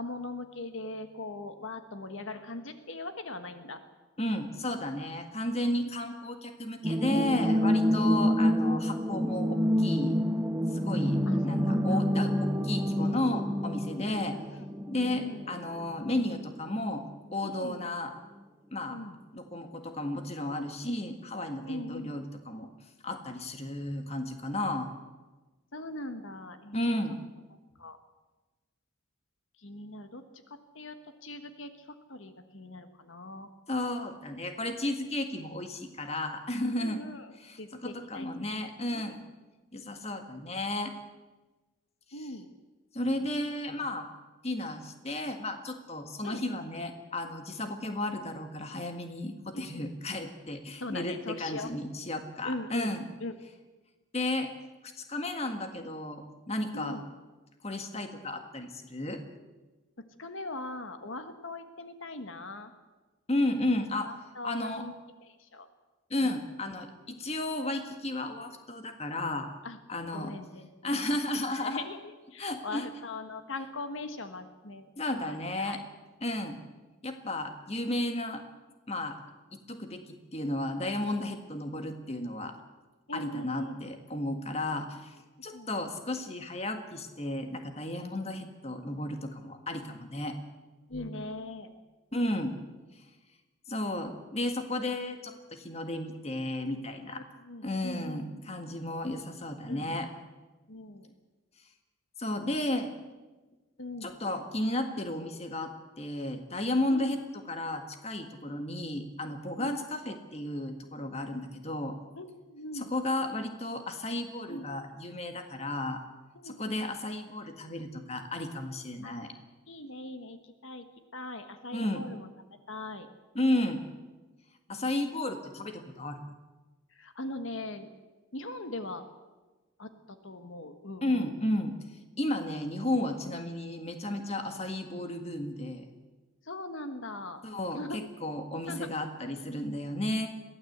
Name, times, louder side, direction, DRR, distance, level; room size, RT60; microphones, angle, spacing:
voice 1, 0.0-3.8 11.3-12.1 14.1-14.6 14.9-15.4 17.4-17.8 18.9-19.2 21.6-22.1 25.7-27.0 27.8-28.0 29.6-33.5 36.8-37.3 37.6-38.6 38.9-39.1 42.1-42.5 46.2-46.4 48.0-48.2 49.5-49.9 50.8-51.7 52.4-53.4 56.7-57.1 60.2-62.7 64.0-64.9 65.2-65.7 66.2-66.4 69.6-69.8 70.1-71.0 71.3-74.9 75.1-75.8 83.1-83.8 85.5-85.7 90.9-91.7 97.1-98.2 99.7-100.0 100.7-101.1 103.8-104.1 106.9-107.2 109.6-109.8 112.2-112.9 114.5-114.7 116.3-116.6 119.0-119.1 119.7-120.9 121.1-122.3 122.7-123.1 124.7-124.8 126.9-127.9 128.3-129.0 129.8-131.3 133.3-133.4 136.4-137.4 137.7-138.0 138.7-138.9, left 2 dB, 70° left, 9 dB, 1.4 m, -41 dB
voice 2, 4.2-10.2 10.7-14.3 14.9-17.0 17.3-18.1 18.7-19.0 19.3-22.7 23.0-24.9 26.7-27.2 33.7-37.0 37.4-39.2 39.7-40.9 42.9-44.1 44.4-53.1 54.1-54.5 54.8-57.0 57.6-59.2 63.3-64.1 64.4-64.8 66.1-69.5 69.9-70.4 70.8-71.8 72.4-72.9 75.0-75.8 76.2-76.6 77.0-78.4 78.9-79.2 79.5-82.5 83.1-85.2 85.4-90.4 92.1-92.5 93.7-97.2 97.6-100.1 102.2-102.9 104.0-112.0 112.7-116.0 116.4-119.3 121.7-122.0 123.4-123.8 124.7-126.2 131.0-131.7 132.2-135.9 137.4-140.3, left 1 dB, 30° left, 6 dB, 1.8 m, -33 dB
sound 1, 6.8-16.4 16.7-16.8, equal, 10° right, 0.8 m, -28 dB
22.5 x 16.0 x 8.0 m, 1.2 s
head